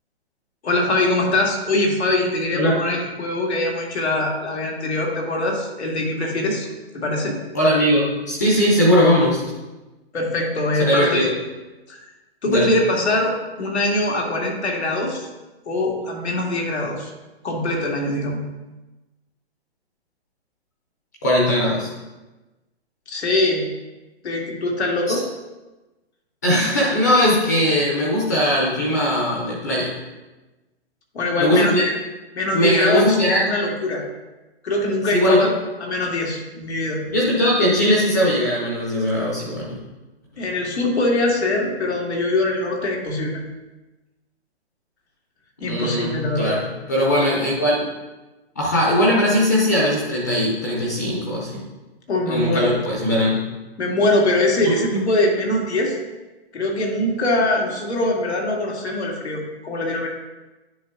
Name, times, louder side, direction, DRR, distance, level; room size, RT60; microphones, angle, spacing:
voice 1, 0.6-6.7 6.9-7.4 10.1-11.3 11.9-12.0 12.4-15.3 15.7-17.1 17.4-18.4 23.1-23.7 24.2-25.2 31.1-31.9 32.3-33.2 33.5-34.0 34.6-35.5 35.8-37.0 40.4-43.4 45.6-46.6 52.1-52.7 53.8-56.0 56.5-60.1, left 2 dB, 80° left, 0 dB, 2.2 m, -22 dB
voice 2, 7.5-9.4 10.8-11.2 12.5-12.7 21.2-21.9 25.1-25.2 26.4-29.9 31.3-31.8 32.5-33.5 35.1-35.4 37.1-39.8 45.6-46.6 46.9-47.8 48.6-51.6 52.3-53.4 54.6-55.0, equal, 15° left, -5 dB, 0.7 m, -19 dB
9.3 x 5.7 x 3.7 m, 1.1 s
hypercardioid pair, 175°, 33 cm